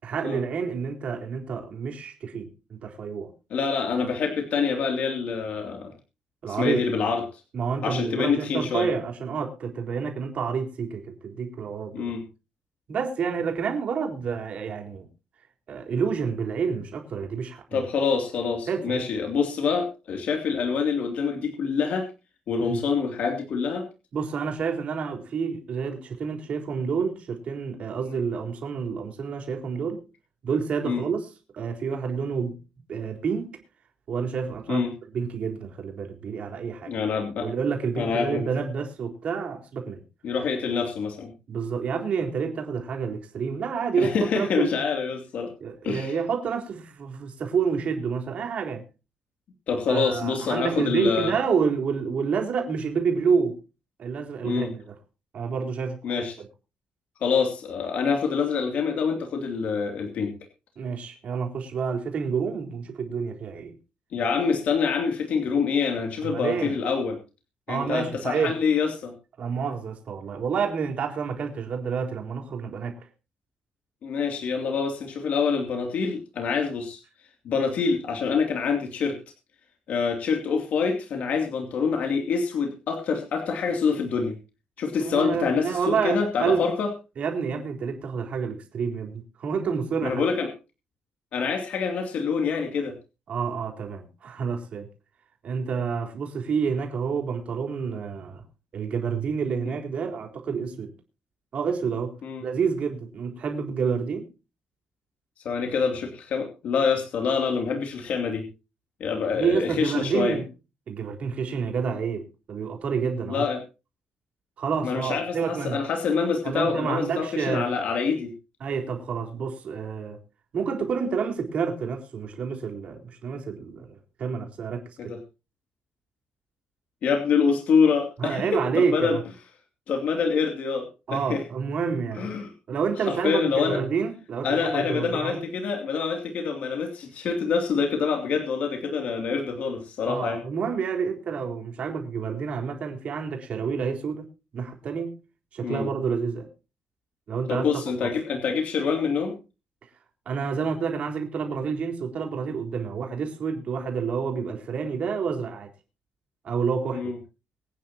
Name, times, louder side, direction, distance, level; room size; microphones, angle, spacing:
voice 1, 0.0-3.3 6.4-6.8 7.5-12.1 12.9-15.1 15.7-17.8 18.7-19.0 22.6-22.8 24.1-30.0 30.4-32.6 32.9-33.6 34.1-36.9 37.4-40.0 41.5-44.8 45.6-48.8 49.9-53.6 54.0-54.9 55.3-56.2 60.8-63.8 66.2-66.7 67.7-68.5 69.4-73.1 85.0-86.7 87.2-90.3 93.3-94.9 95.4-98.4 98.7-100.9 101.5-102.1 102.4-104.3 109.4-110.4 110.9-113.4 114.6-115.8 116.4-117.7 118.6-120.2 120.5-123.9 124.2-125.1 128.2-129.2 131.1-132.3 132.7-135.5 140.1-144.2 144.5-145.1 145.5-146.5 147.3-147.7 148.0-148.1 150.3-155.7 156.4-157.1, right 6 dB, 60° right, 3.9 m, -29 dB
voice 2, 3.5-5.9 6.5-7.4 7.8-8.9 11.9-12.2 17.7-22.1 22.5-23.9 30.8-31.0 34.7-34.9 36.9-37.5 38.0-38.4 40.2-41.3 44.0-45.5 45.8-46.1 49.7-51.3 54.4-54.7 56.0-56.3 57.2-60.3 64.1-67.2 67.7-69.1 74.0-77.0 77.4-79.2 79.9-84.4 84.8-86.9 90.0-90.5 91.3-92.9 99.6-99.7 102.2-102.4 105.4-108.5 109.0-110.4 113.3-113.6 114.8-118.3 125.0-125.2 127.0-129.2 129.9-131.4 132.2-132.5 133.1-133.8 134.4-140.4 145.6-145.9 147.5-149.4 156.9-157.1, left 5 dB, 70° left, 2.7 m, -26 dB
24.5 x 9.5 x 2.9 m
cardioid pair, 150°, 3 cm